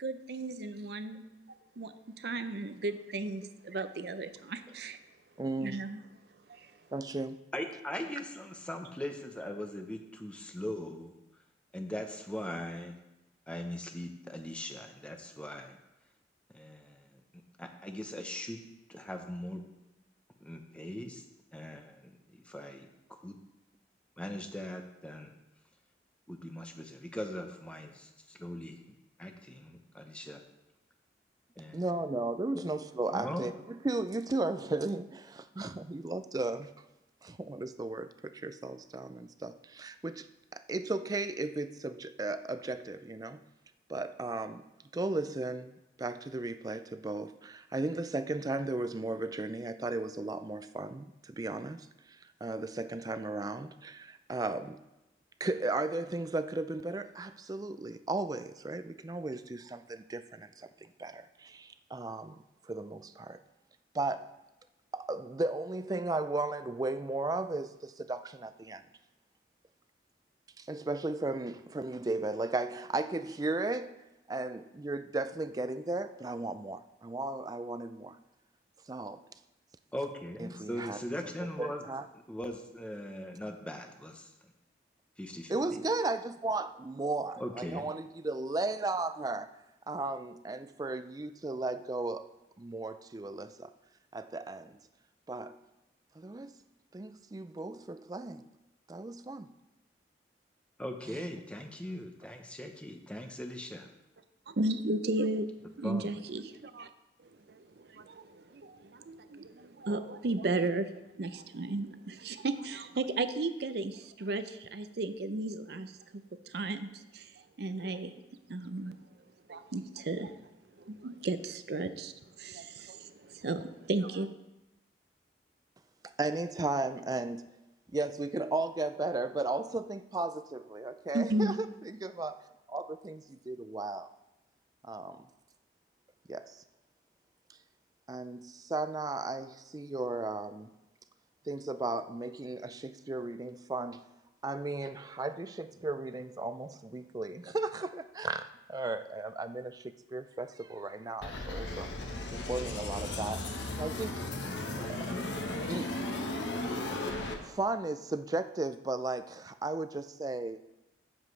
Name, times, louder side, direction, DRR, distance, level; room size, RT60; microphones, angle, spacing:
voice 1, 0.0-1.2 1.8-5.0 5.6-6.0 6.5-6.7 104.5-105.5 105.8-106.9 107.2-117.3 117.6-118.1 118.5-119.0 119.5-120.5 120.8-124.3 131.1-131.5, right 2 dB, 65° right, 11 dB, 0.6 m, -35 dB
voice 2, 5.4-5.8 6.9-7.4 31.7-36.7 37.2-40.3 40.5-43.4 43.9-44.6 44.9-51.9 52.4-54.8 55.4-63.4 63.9-64.3 64.9-68.8 70.6-74.0 74.3-78.2 78.9-79.2 80.4-82.1 85.5-89.5 89.9-92.3 92.6-93.7 94.1-94.8 95.3-95.6 96.2-96.5 96.9-98.5 98.9-99.5 101.1-101.2 126.2-127.6 127.9-132.4 132.7-134.1 134.8-135.3 136.3-136.6 138.1-140.7 141.5-144.0 144.4-151.9 152.3-154.2 154.9-155.1 155.4-155.9 157.4-160.6, right 2 dB, 20° right, 11 dB, 0.3 m, -35 dB
voice 3, 7.5-11.1 11.7-13.0 13.5-15.8 16.5-17.2 17.6-18.6 18.9-19.6 20.4-21.2 21.5-22.9 23.2-23.4 24.2-25.3 26.3-28.8 29.2-30.4 31.6-31.8 32.5-32.6 33.1-33.5 79.9-81.9 82.3-84.3 85.2-85.6 87.4-87.9 100.8-103.9 105.8-106.1, left 1 dB, 5° left, 4 dB, 0.8 m, -40 dB
sound 1, 151.2-157.3, left 2 dB, 85° left, 1.2 m, -36 dB
16.0 x 7.2 x 3.3 m, 0.96 s
head